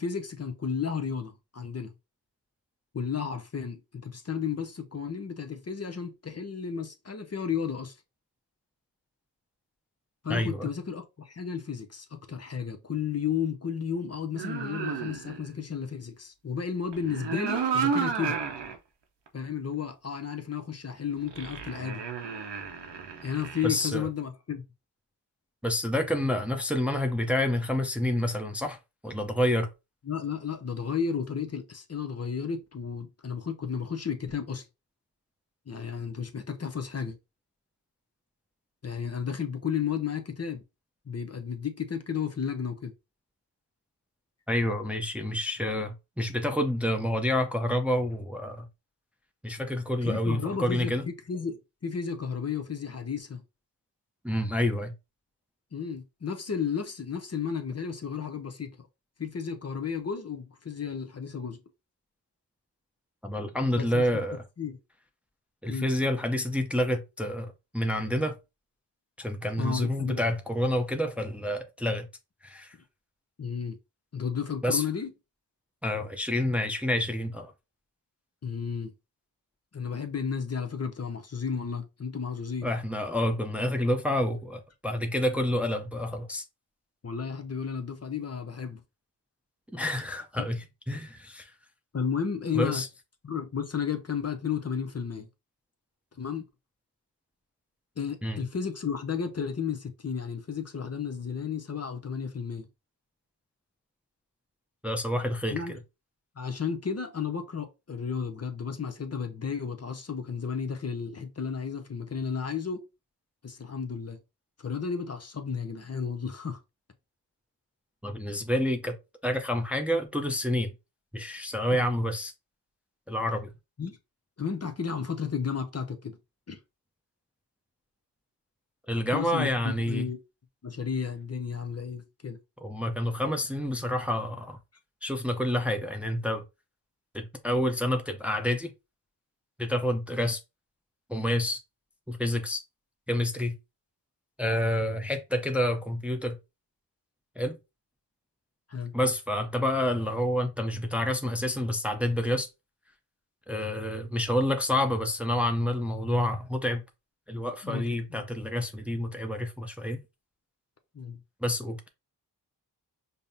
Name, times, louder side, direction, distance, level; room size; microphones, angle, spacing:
voice 1, 0.0-1.9 2.9-8.0 10.2-18.4 19.3-22.0 23.2-24.6 30.0-34.7 35.7-37.2 38.8-40.6 41.1-42.9 50.0-53.4 55.7-58.7 59.2-61.6 63.8-64.2 64.6-64.8 65.7-65.9 69.6-70.2 73.4-73.8 74.1-75.1 78.4-78.9 79.7-82.7 87.0-88.8 90.4-90.5 91.9-92.8 93.2-95.3 96.2-96.5 98.0-102.7 105.5-105.8 106.4-112.9 113.4-114.2 114.6-116.6 121.7-121.8 123.8-124.0 124.4-126.2 126.5-126.6 129.1-130.2 130.6-132.4 148.7-148.9 157.6-158.2 160.9-161.2, left 6 dB, 35° left, 0.6 m, -33 dB
voice 2, 10.3-10.7 23.6-24.1 25.6-28.8 29.0-29.7 44.5-48.7 49.4-51.0 54.2-54.9 63.2-64.4 65.6-68.4 69.2-72.1 72.4-72.7 74.6-74.8 75.8-77.5 82.6-86.4 89.7-91.5 92.5-92.9 98.2-98.5 104.8-105.6 118.0-118.9 119.2-120.7 121.1-122.3 123.1-123.5 128.9-130.1 132.6-134.6 135.0-136.4 137.1-138.7 139.6-140.4 141.1-141.6 142.1-142.6 143.1-143.5 144.4-146.4 147.4-147.6 148.9-152.5 153.5-156.8 157.3-160.0 161.4-161.9, left 1 dB, 5° right, 0.5 m, -28 dB
sound 1, 14.3-15.5 16.9-18.8 19.3-19.4 21.3-23.8, right 6 dB, 90° right, 0.8 m, -32 dB
5.3 x 2.0 x 2.6 m
cardioid pair, 65°, 42 cm